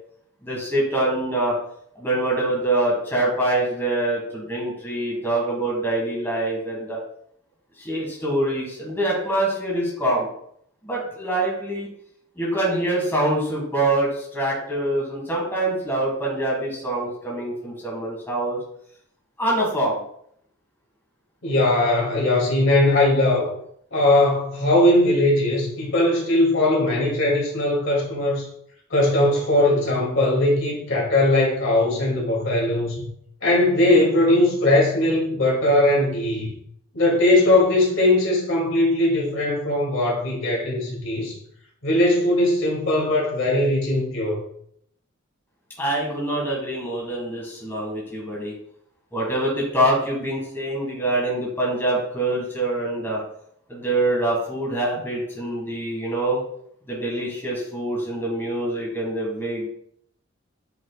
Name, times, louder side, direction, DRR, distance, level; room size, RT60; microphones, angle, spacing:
voice 1, 0.4-1.6 2.0-7.0 7.8-10.3 10.8-11.9 12.4-18.6 19.4-20.0 45.8-48.6 49.1-53.2 53.7-56.4 56.9-59.7, right 1 dB, 10° left, -3 dB, 1.6 m, -25 dB
voice 2, 21.4-23.5 23.9-28.4 28.9-33.1 33.4-36.5 36.9-41.4 41.8-44.4, left 1 dB, 65° left, -3 dB, 2.3 m, -20 dB
8.0 x 5.5 x 2.3 m, 0.68 s
head